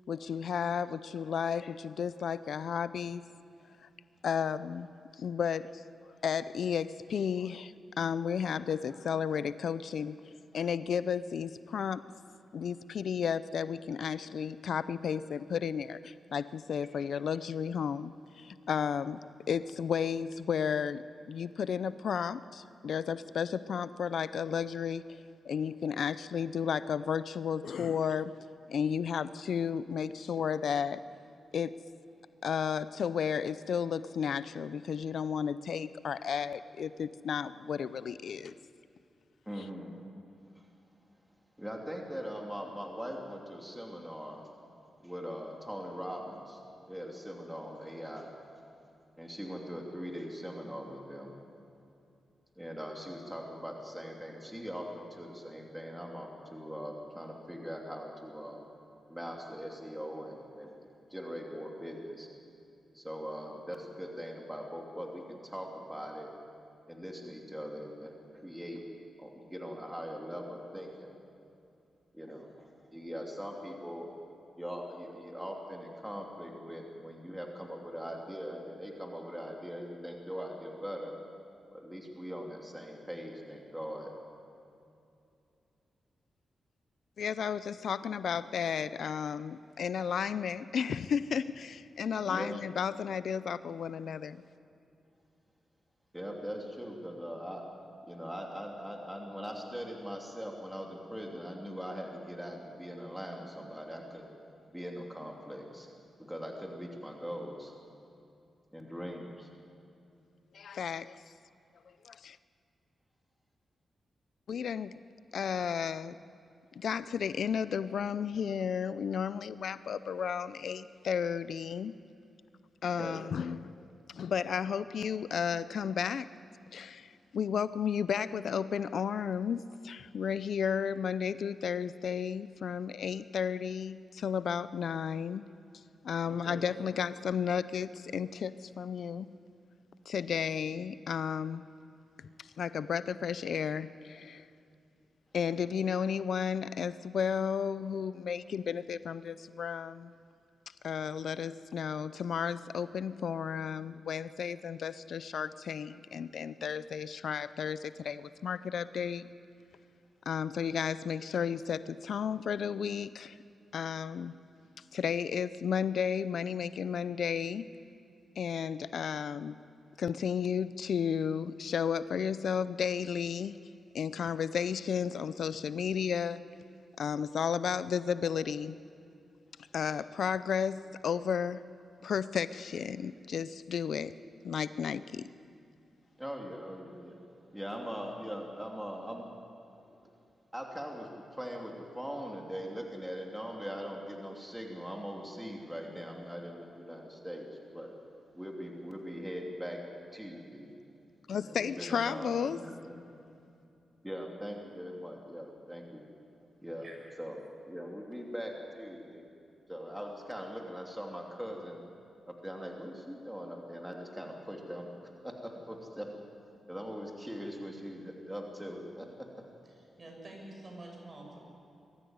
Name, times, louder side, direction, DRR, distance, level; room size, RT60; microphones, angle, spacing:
voice 1, 0.1-3.2 4.2-4.9 5.2-5.8 6.2-12.0 12.5-19.2 19.5-25.2 25.4-31.0 31.5-31.8 32.4-38.5 39.6-39.7 87.2-94.4 110.5-111.2 112.0-112.4 114.5-115.0 115.3-116.2 116.8-122.0 122.8-123.8 124.1-126.3 126.7-135.4 136.0-139.3 140.1-141.6 142.4-144.4 145.3-150.1 150.8-159.3 160.3-163.4 163.7-164.3 164.9-167.7 168.4-169.6 170.0-173.6 173.9-176.4 177.0-178.8 179.7-181.6 182.0-184.1 184.4-185.3 201.3-202.6, left 7 dB, 75° left, 15 dB, 0.5 m, -33 dB
voice 2, 39.5-39.9 40.5-40.7 41.6-44.4 45.0-46.6 46.9-48.3 49.2-51.3 52.6-58.6 59.1-62.3 62.9-66.3 66.9-68.8 69.2-71.1 72.1-74.1 74.6-81.1 81.7-84.1 92.2-92.6 96.1-97.6 98.1-104.3 104.7-105.9 106.3-107.7 108.7-109.5 122.9-123.2 136.3-136.7 186.2-187.2 187.5-189.3 190.5-197.5 197.7-197.9 198.3-199.8 200.1-200.7 201.3-203.0 204.0-206.0 206.6-206.9 207.2-209.2 209.7-211.8 212.3-214.9 215.2-216.2 216.7-219.3, equal, 5° right, 0 dB, 3.0 m, -41 dB
voice 3, 219.6-221.4, right 1 dB, 35° right, 1 dB, 6.4 m, -48 dB
23.0 x 14.0 x 9.6 m, 2.7 s
cardioid pair, 80°, 0 cm